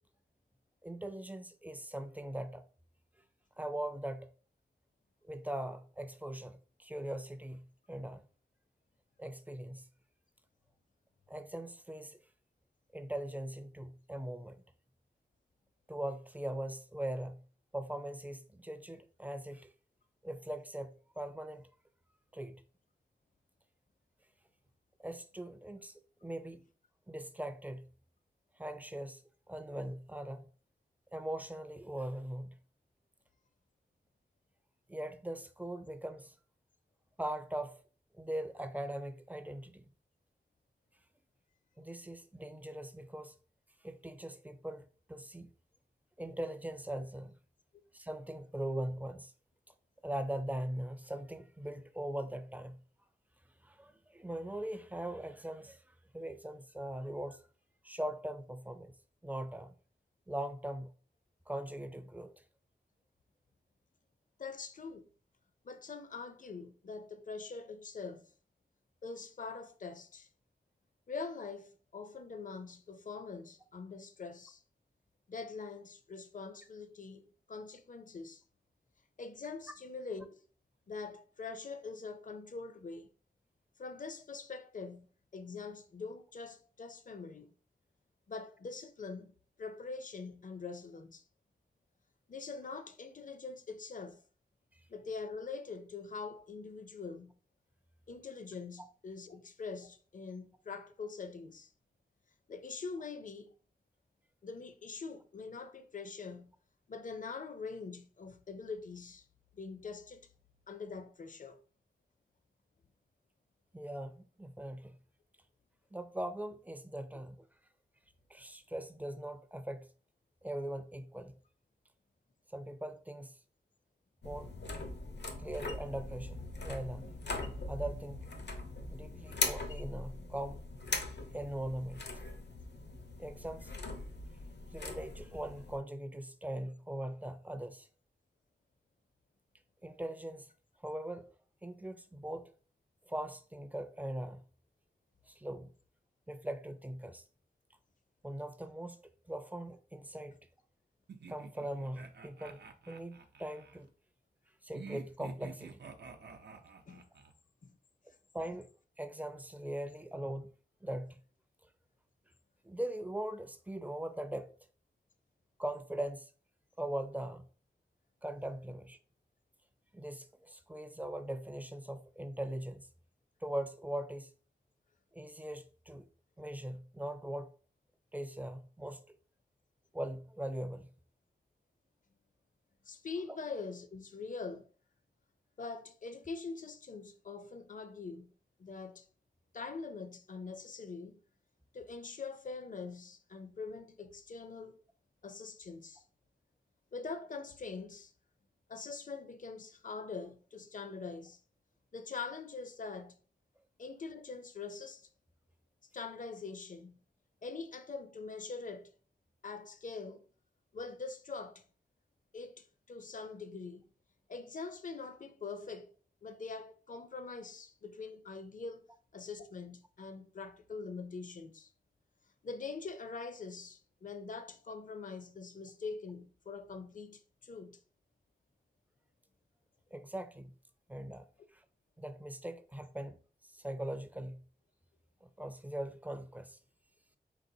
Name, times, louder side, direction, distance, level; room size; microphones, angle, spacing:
voice 1, 0.8-2.6 3.6-4.3 5.2-8.2 9.2-9.9 11.3-12.2 12.9-14.6 15.9-17.4 17.7-19.7 20.2-21.7 22.3-22.6 25.0-26.6 27.1-27.9 28.6-29.2 29.5-30.5 31.1-32.6 34.9-36.3 37.2-37.8 38.1-39.8 41.8-43.3 43.8-45.5 46.2-47.3 47.9-49.3 50.0-52.8 53.6-57.4 57.8-58.9 59.2-59.7 60.3-60.9 61.5-62.3 113.7-115.0 115.9-117.4 118.3-119.9 120.4-121.3 122.5-123.4 124.2-124.5 125.4-127.1 127.7-128.2 128.9-130.6 131.3-132.0 133.2-133.7 134.7-137.9 139.8-140.5 140.8-141.3 141.6-142.5 143.1-144.4 145.3-145.7 146.3-147.2 148.2-149.0 149.3-150.4 151.3-153.9 154.6-155.8 158.3-158.7 159.0-160.5 160.8-161.2 162.6-164.5 165.6-166.3 166.8-167.5 168.2-169.0 169.9-172.9 173.4-174.3 175.1-176.1 176.4-177.5 178.1-179.2 179.9-180.9 229.9-230.5 230.9-231.3 231.5-231.6 232.0-233.2 233.4-234.4 235.2-236.6, right 1 dB, 10° right, 0.4 m, -41 dB
voice 2, 64.4-65.1 65.6-68.3 69.0-70.3 71.1-74.6 75.3-78.4 79.2-80.4 80.9-83.1 83.8-85.1 85.3-87.5 88.3-89.3 89.6-91.2 92.3-94.2 94.9-97.3 98.1-101.7 102.5-103.5 104.4-106.5 106.9-109.2 109.5-110.3 110.7-111.6 156.9-157.1 157.6-157.7 182.9-184.7 185.6-188.3 188.6-189.1 189.5-191.2 191.7-194.8 195.2-196.0 196.9-198.1 198.7-201.4 201.9-203.2 203.8-205.1 205.9-207.0 207.4-208.9 209.4-210.2 210.7-211.6 212.3-213.8 214.3-215.9 216.2-218.8 219.1-221.7 222.4-227.8, left 4 dB, 50° left, 0.5 m, -44 dB
sound 1, 124.2-135.8, left 3 dB, 85° left, 0.7 m, -41 dB
sound 2, 151.1-153.8 154.7-157.3, right 5 dB, 80° right, 0.5 m, -50 dB
4.0 x 4.0 x 2.7 m
wide cardioid pair, 85°, 17 cm